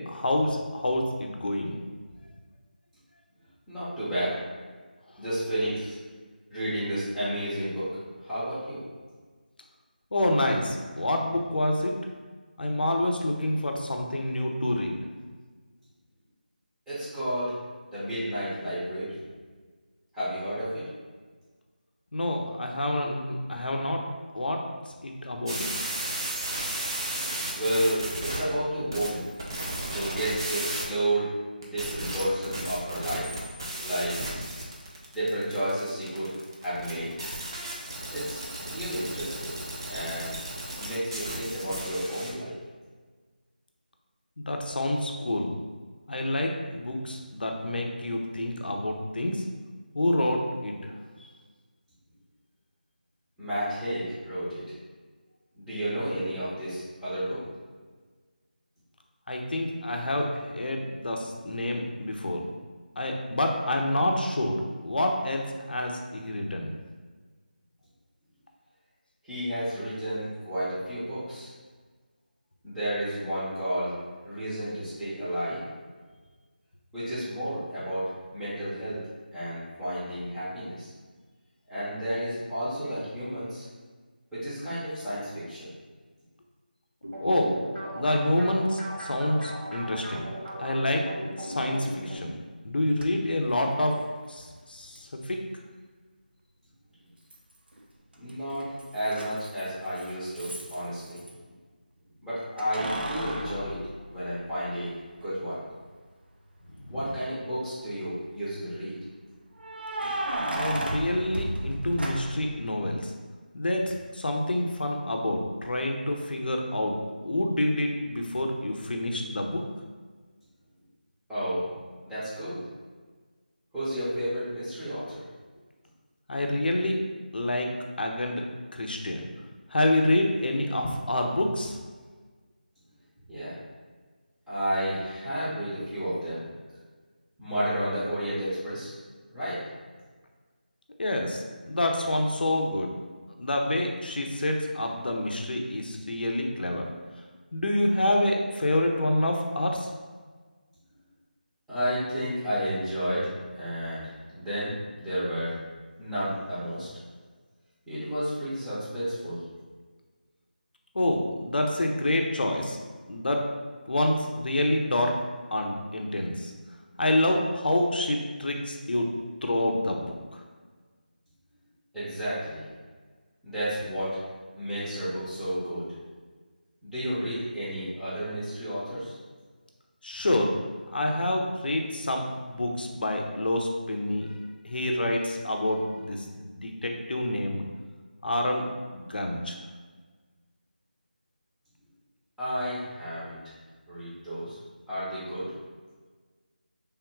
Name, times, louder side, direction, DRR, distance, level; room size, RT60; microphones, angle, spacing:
voice 1, 0.1-1.8 10.1-11.9 12.6-15.0 22.1-24.0 24.3-24.6 25.0-25.7 44.4-45.5 46.1-49.4 49.9-50.8 59.3-62.5 63.0-64.5 64.8-66.7 87.2-87.5 87.9-90.3 90.6-91.0 91.4-92.3 92.6-93.9 94.3-95.4 106.9-107.1 110.5-113.1 113.5-117.0 117.2-119.6 126.3-127.0 127.3-127.7 128.0-128.4 128.7-129.2 129.7-131.8 141.0-142.9 143.4-146.8 147.5-149.9 160.9-162.8 163.1-163.4 163.9-165.1 165.5-166.5 167.0-169.1 169.4-170.4 180.0-180.5 180.9-184.3 184.6-187.6 188.2-188.7 188.9-189.6, left 1 dB, 65° left, 2 dB, 0.6 m, -27 dB
voice 2, 3.7-4.4 5.2-6.0 6.5-8.8 16.9-17.6 17.9-19.2 20.1-20.8 27.5-29.3 29.9-31.3 31.6-33.3 33.7-34.3 35.1-36.3 36.6-37.1 38.1-38.4 38.7-39.5 39.9-40.4 40.8-42.5 53.4-54.6 55.6-57.4 69.2-71.5 72.6-73.9 74.2-75.6 76.9-79.0 79.3-80.9 81.7-83.6 84.3-85.7 98.2-101.2 102.2-103.8 104.1-104.9 105.2-105.6 106.9-109.0 121.3-121.7 122.1-122.7 123.7-125.2 133.3-133.6 134.5-136.5 137.4-138.9 139.3-139.6 151.7-155.6 156.0-156.9 157.9-159.4 171.9-172.7 173.4-174.2 174.6-175.9 176.8-179.1 192.4-193.4 193.9-194.6 194.9-195.5, equal, ahead, -15 dB, 0.8 m, -31 dB
sound 1, 25.5-28.4 28.9-30.8 31.6-42.3, right 1 dB, 25° right, 0.5 m, -34 dB
sound 2, 87.0-92.2, equal, 60° right, 1.3 m, -38 dB
Keys jangling, 93.0-93.1 95.0-95.1 97.3-97.8 98.1-101.3 102.6-104.7 105.2-105.3 107.1-107.6 109.6-112.5, right 1 dB, 75° right, 0.6 m, -34 dB
3.4 x 2.3 x 4.4 m, 1.4 s
figure-of-eight pair, 170°, 5 cm